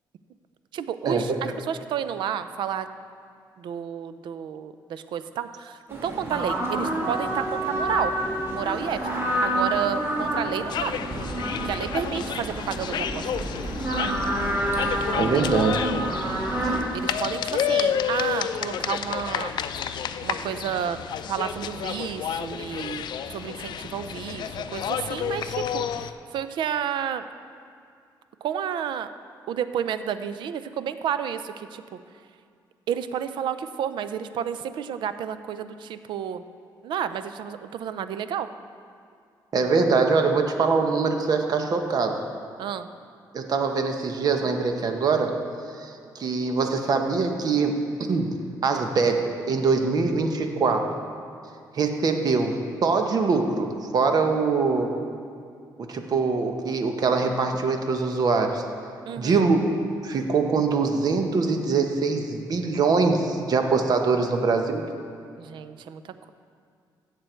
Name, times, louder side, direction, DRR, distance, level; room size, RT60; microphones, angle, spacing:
voice 1, 0.7-2.9 3.6-8.1 8.5-9.0 9.4-11.0 11.6-13.3 16.6-19.5 20.2-21.0 21.3-27.2 28.4-29.1 29.5-31.8 32.9-36.4 36.8-38.5 42.6-42.9 59.1-59.4 65.4-66.3, right 8 dB, 85° right, 12 dB, 0.5 m, -31 dB
sound 1, 5.9-16.8, right 1 dB, 30° right, 2.0 m, -28 dB
sound 2, 10.7-26.1, left 8 dB, 70° left, 0.4 m, -30 dB
voice 2, 15.2-15.9 39.5-42.2 43.3-45.4 45.8-48.4 48.6-50.9 51.7-55.0 55.8-58.6 59.2-59.6 60.0-64.8, right 4 dB, 55° right, 5 dB, 1.1 m, -23 dB
16.0 x 6.7 x 4.5 m, 2.3 s
cardioid pair, 100°, 8 cm